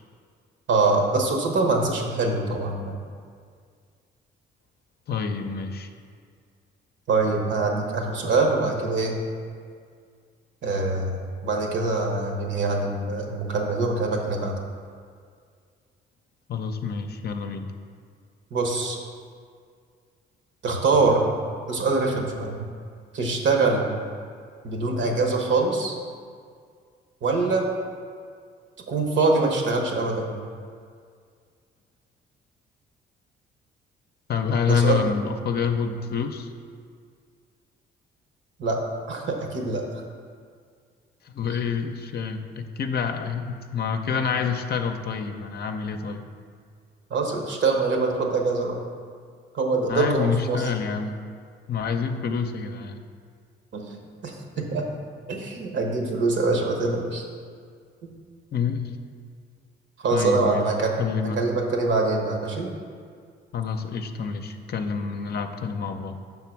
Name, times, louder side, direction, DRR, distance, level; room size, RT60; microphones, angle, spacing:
voice 1, 0.7-3.0 7.1-9.2 10.6-14.5 18.5-19.0 20.6-21.3 21.7-22.6 23.1-23.9 24.6-25.9 27.2-27.7 28.9-30.4 34.7-35.0 38.6-38.8 39.1-39.8 47.1-48.8 49.5-50.7 53.7-53.8 54.2-54.8 55.3-57.3 60.0-61.0 61.4-62.7, right 3 dB, 65° right, 2 dB, 1.2 m, -24 dB
voice 2, 5.1-5.9 16.5-17.7 34.3-36.5 41.2-46.2 49.9-51.2 51.7-53.0 58.5-59.0 60.1-60.6 61.0-61.4 63.5-66.2, left 6 dB, 50° left, 6 dB, 0.6 m, -27 dB
5.9 x 3.9 x 5.9 m, 2.1 s
supercardioid pair, 70°, 21 cm